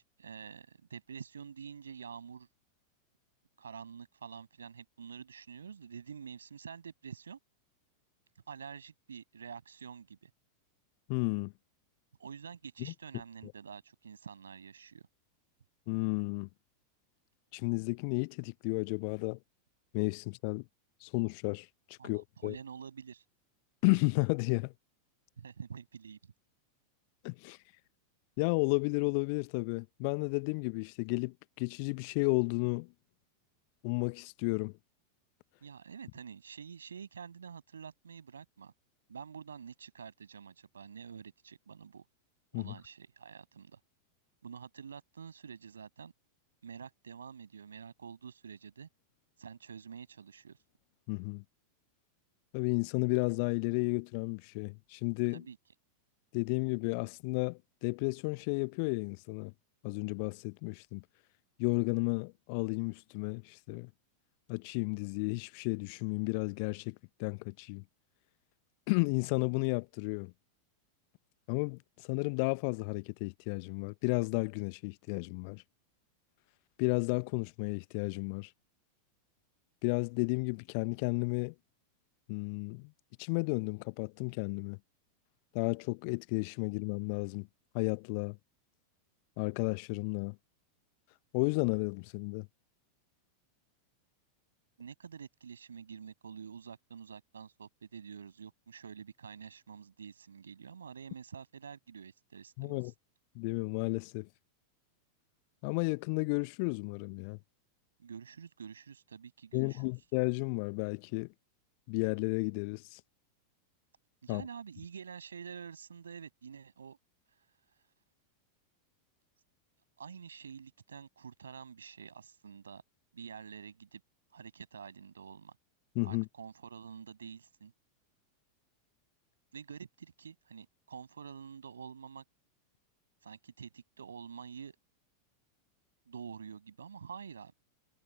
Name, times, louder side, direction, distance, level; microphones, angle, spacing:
voice 1, 0.2-2.5 3.6-7.4 8.5-10.3 12.2-15.1 22.0-23.2 25.4-26.3 35.6-38.7 39.1-42.0 42.5-43.8 44.4-46.1 46.6-48.9 49.4-50.6 55.3-55.6 94.8-102.8 108.0-109.8 114.2-117.0 120.0-122.8 123.1-124.0 124.3-125.6 126.0-127.7 129.5-132.2 133.2-134.8 136.1-137.5, right 7 dB, 70° right, 7.6 m, -48 dB
voice 2, 11.1-11.5 12.8-12.9 15.9-16.5 17.5-19.4 19.9-20.6 21.0-21.7 22.0-22.5 23.8-24.7 27.2-27.6 28.4-32.9 33.8-34.7 42.5-42.7 51.1-51.4 52.5-55.4 56.3-59.5 59.8-61.0 61.6-63.9 64.5-66.9 67.2-67.8 68.9-70.3 71.5-71.8 72.1-75.6 76.8-78.5 79.8-81.5 82.3-82.9 83.2-84.8 85.5-87.5 87.7-88.4 89.4-90.3 91.3-92.5 102.6-102.9 103.3-104.3 105.6-107.4 109.5-111.3 111.9-113.0 114.3-114.4 125.9-126.3, left 33 dB, 45° left, 1.2 m, -32 dB
figure-of-eight pair, 90°, 0 cm